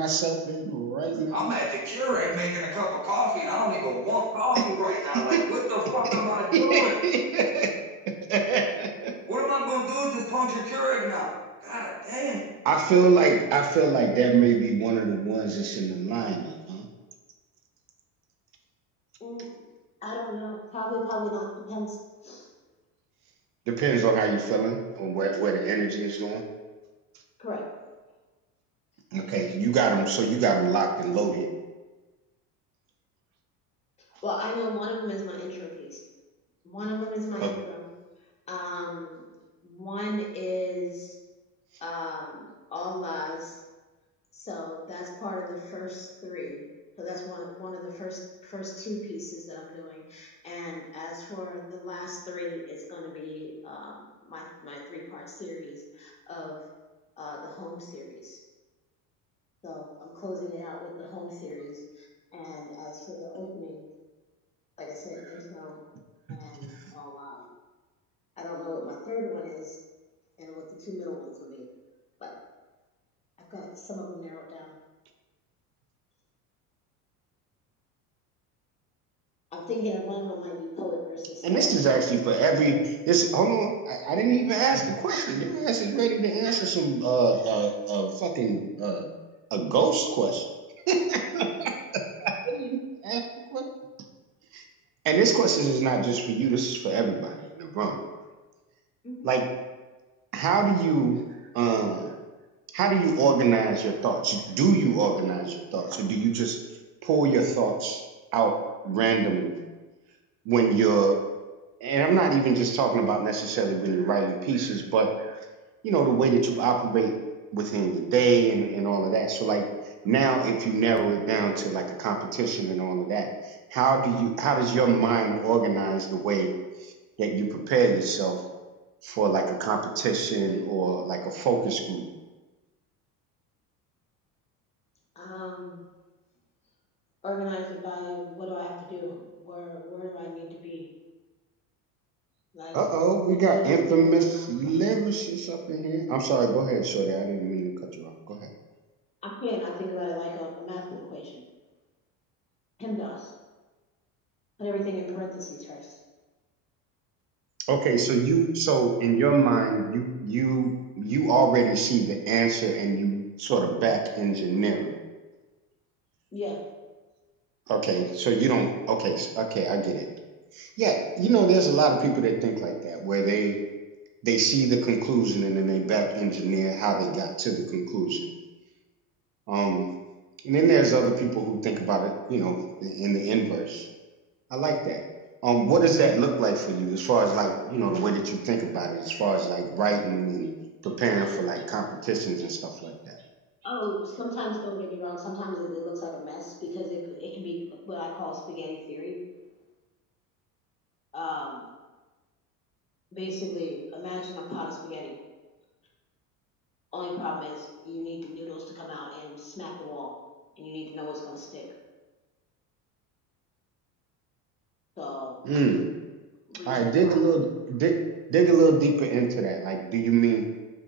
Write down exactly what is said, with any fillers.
myself in right now. I'm at the Keurig making a cup of coffee and I don't even want coffee right now. Like, what the fuck am I doing? What am I gonna do with this punctured Keurig now? God damn. I feel like I feel like that may be one of the ones that's in alignment, huh? Mm, I don't know. Probably, probably not. Depends. Depends on how you're feeling, on where, where the energy is going. Correct. Okay, you got them, so you got them locked and loaded. Well, I know one of them is my intro piece. One of them is my oh. intro. Um, one is um, All Lies. So that's part of the first three. So that's one of one of the first first two pieces that I'm doing. And as for the last three, it's going to be um, my my three part series of uh, the Home series. So I'm closing it out with the Home series. And as for the opening, like I said, intro and All Lies. I don't know what my third one is and what the two middle ones will be, but I've got some of them narrowed down. I'm thinking of one of them might be poet versus. And this is actually for every. This hold on, I, I didn't even ask the question. Your ass is ready to answer some uh uh, uh fucking uh a ghost question. And this question is not just for you. This is for everybody in the room. Like, how do you um, how do you organize your thoughts? Do you organize your thoughts, or do you just pull your thoughts out randomly when you're? And I'm not even just talking about necessarily when you're writing pieces, but you know the way that you operate within the day and, and all of that. So like now, if you narrow it down to like a competition and all of that, how do you? How does your mind organize the way that you prepare yourself for like a competition or like a focus group? Um, organize it by what do I have to do? Where where do I need to be? Like, uh oh, we got infamous lyricists up in here. I'm sorry, go ahead, Shorty. I didn't mean to cut you off. Go ahead. I'm saying I think about it like a math equation. PEMDAS. Put everything in parentheses first. Okay, so you so in your mind you you you already see the answer and you sort of back engineer it. Yeah. Okay, so you don't okay, okay, I get it. Yeah, you know there's a lot of people that think like that, where they they see the conclusion and then they back engineer how they got to the conclusion. Um and then there's other people who think about it, you know, in the inverse. I like that. Um, what does that look like for you as far as like, you know, the way that you think about it, as far as like writing and preparing for like competitions and stuff like that? Oh, sometimes, don't get me wrong, sometimes it, it looks like a mess because it, it can be what I call spaghetti theory. Um, basically, imagine a pot of spaghetti. Only problem is you need the noodles to come out and smack the wall, and you need to know what's going to stick. So, mm. All right, dig a little, dig, dig a little deeper into that. Like, do you mean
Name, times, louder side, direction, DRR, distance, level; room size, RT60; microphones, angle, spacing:
voice 1, 0.0-1.4 4.5-4.6 5.3-5.4 6.1-6.2 6.5-7.7 8.3-9.2 12.7-16.8 23.7-26.4 29.1-31.5 37.4-37.5 81.4-82.8 83.1-89.1 89.5-90.5 90.9-91.7 92.2-92.8 93.0-93.2 93.5-93.7 94.5-94.6 95.0-98.0 99.2-99.4 100.3-101.2 101.5-102.1 102.7-106.6 107.0-108.0 108.3-108.5 108.8-109.6 110.5-111.2 111.8-115.3 115.8-117.1 117.5-119.6 120.0-126.5 127.2-128.4 129.0-132.0 142.7-148.5 157.7-164.9 167.7-170.1 170.5-173.6 174.2-178.3 179.5-179.9 180.4-182.6 182.8-183.9 184.5-185.0 185.4-190.5 190.8-193.2 215.4-215.8 216.7-217.9 218.3-220.5, right 5 dB, 50° right, 5 dB, 0.5 m, -24 dB
voice 2, 1.3-6.9 9.3-11.3 11.6-12.4, equal, 85° right, -4 dB, 1.0 m, -27 dB
voice 3, 19.2-19.6 20.0-22.0 22.2-22.4 27.4-27.6 34.2-36.0 36.6-37.9 38.5-39.2 39.6-41.1 41.8-42.4 42.7-43.6 44.3-46.7 47.0-53.9 54.2-56.6 57.2-58.4 59.6-62.1 62.3-63.8 64.8-65.8 66.3-67.4 68.4-69.8 70.4-71.7 72.2-72.3 73.5-74.7 79.5-81.7 82.6-82.8 85.3-85.4 99.0-99.3 135.2-135.8 137.2-140.9 142.5-142.8 143.4-144.9 149.2-151.4 152.8-153.3 154.6-156.0 166.3-166.6 191.2-191.4 193.6-197.6 197.9-199.2 201.1-201.7 203.1-205.2 206.9-210.1 210.6-211.6 215.0-215.4 216.5-217.2, left 1 dB, 15° left, -2 dB, 0.5 m, -36 dB
2.5 x 2.5 x 2.4 m, 1.2 s
hypercardioid pair, 75°, 47 cm